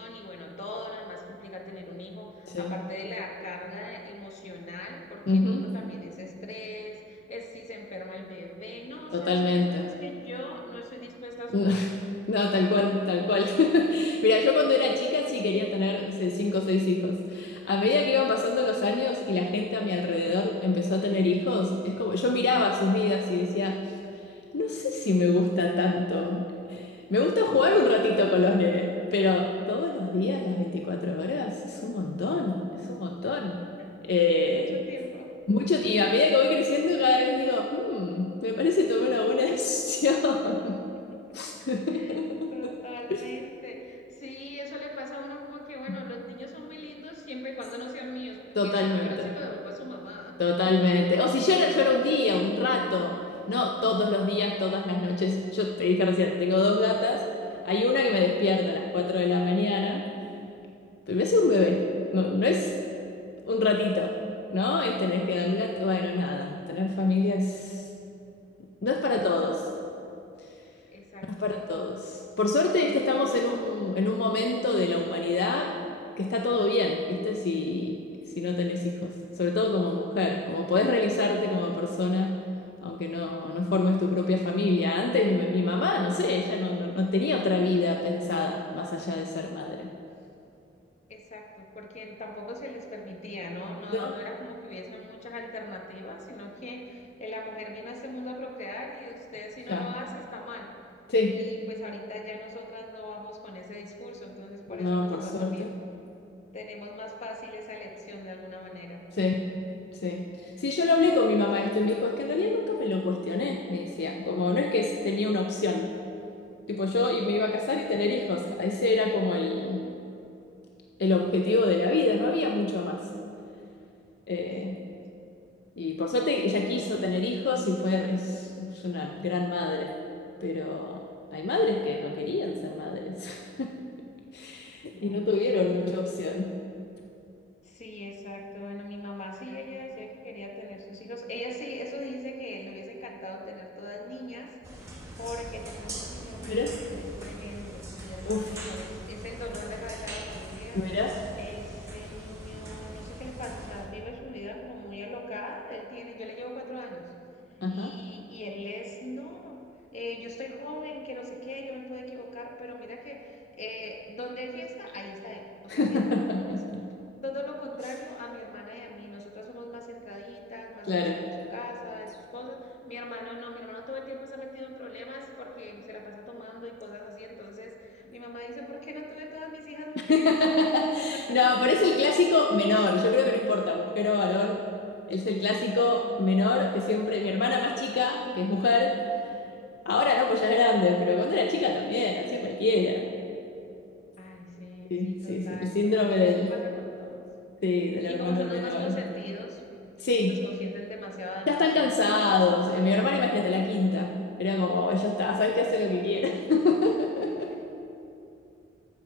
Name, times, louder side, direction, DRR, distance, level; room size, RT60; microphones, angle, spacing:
voice 1, 0.0-11.9 12.7-13.1 33.8-33.9 34.5-35.3 41.9-42.2 42.5-50.4 50.6-51.1 68.8-69.5 70.9-71.3 73.0-73.4 91.1-100.7 101.3-105.7 106.5-109.0 124.4-124.9 126.5-126.8 134.9-136.0 137.6-144.5 144.8-150.8 151.4-157.1 157.7-159.6 159.9-166.6 167.2-180.3 181.0-181.5 194.2-197.3 198.1-199.6 200.1-201.6, left 1 dB, 40° left, 2 dB, 1.1 m, -40 dB
voice 2, 5.3-5.6 9.1-9.9 11.5-11.9 12.3-23.7 24.5-26.4 26.7-33.6 34.0-34.8 35.5-40.8 41.3-42.7 43.1-43.2 45.9-46.0 48.6-49.3 50.4-53.1 53.5-57.2 57.6-60.1 61.1-61.8 62.1-62.7 63.5-64.1 64.5-67.9 68.8-69.6 71.3-75.7 76.2-78.0 78.4-82.3 82.8-89.9 93.9-94.1 99.7-99.9 101.1-101.3 104.7-105.7 109.2-109.3 109.9-115.9 116.7-119.8 121.0-123.0 124.3-124.8 125.8-129.9 130.4-131.0 131.3-133.7 134.3-136.5 146.4-146.7 148.3-148.5 150.7-151.1 157.6-157.9 165.7-166.8 170.9-171.2 180.1-184.6 185.1-188.9 189.9-193.1 194.9-196.5 197.6-199.0 200.0-200.3 201.5-204.1 204.4-207.6, left 3 dB, 60° left, 2 dB, 0.5 m, -25 dB
sound 1, 144.6-153.9, right 1 dB, 15° right, 1.1 m, -42 dB
12.5 x 7.7 x 4.5 m, 2.6 s
head